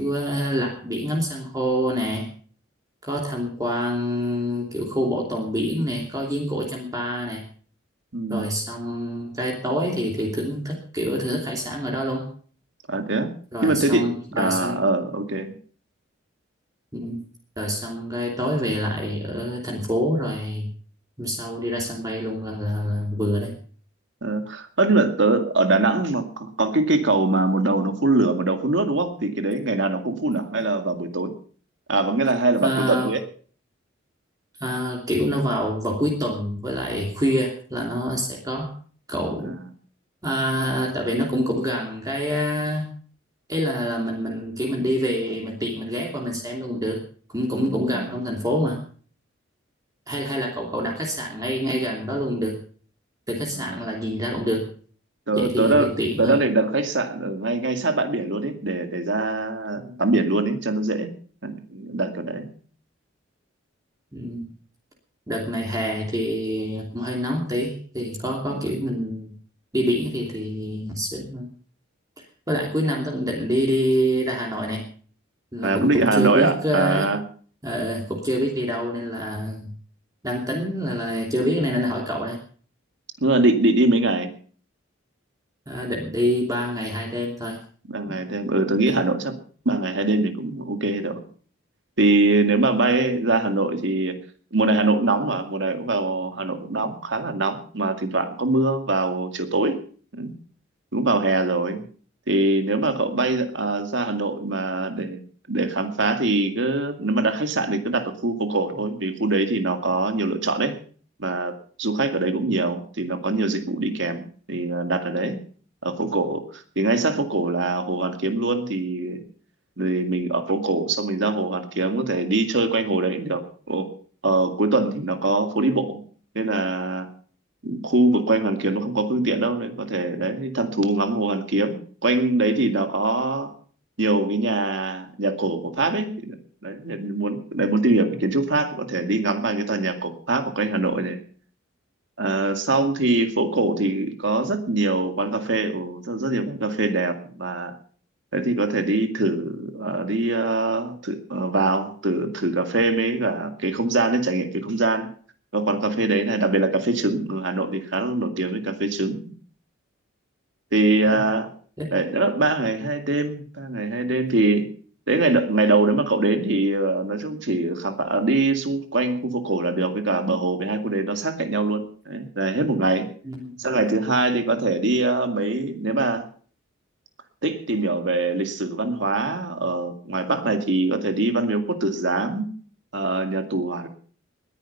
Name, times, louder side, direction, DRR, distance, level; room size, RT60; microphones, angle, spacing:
voice 1, 0.0-2.3 3.0-7.4 8.3-12.3 13.5-14.8 16.9-17.2 17.6-20.7 21.2-23.5 32.6-33.1 34.6-38.7 39.1-39.6 40.2-42.8 43.5-47.0 47.3-48.8 50.1-52.6 53.3-54.7 55.3-56.4 59.8-60.0 64.1-64.5 65.3-69.3 69.7-71.5 72.2-74.8 75.5-77.1 77.6-79.7 80.2-82.4 85.7-87.6 88.1-88.2 161.1-161.2 161.8-161.9 173.2-173.5, equal, 20° right, 0 dB, 2.9 m, -26 dB
voice 2, 8.1-8.6 12.9-15.5 24.2-31.3 31.9-33.2 39.4-39.6 47.6-48.2 53.5-53.8 55.3-55.9 56.2-61.1 61.4-62.5 68.5-68.8 75.6-77.2 83.2-84.3 87.9-89.3 89.7-91.2 92.0-94.2 94.5-99.8 100.1-100.4 100.9-101.8 102.3-105.2 105.5-110.8 111.2-115.4 115.8-119.2 119.8-123.4 123.7-123.9 124.2-126.0 126.3-127.1 127.6-133.5 134.0-136.4 136.6-141.2 142.2-147.8 148.3-155.1 155.5-159.2 160.7-161.5 161.9-164.7 165.1-173.1 173.6-176.3 177.4-182.5 182.9-183.9, right 2 dB, 65° right, 7 dB, 2.2 m, -23 dB
20.0 x 10.5 x 5.6 m, 0.43 s
head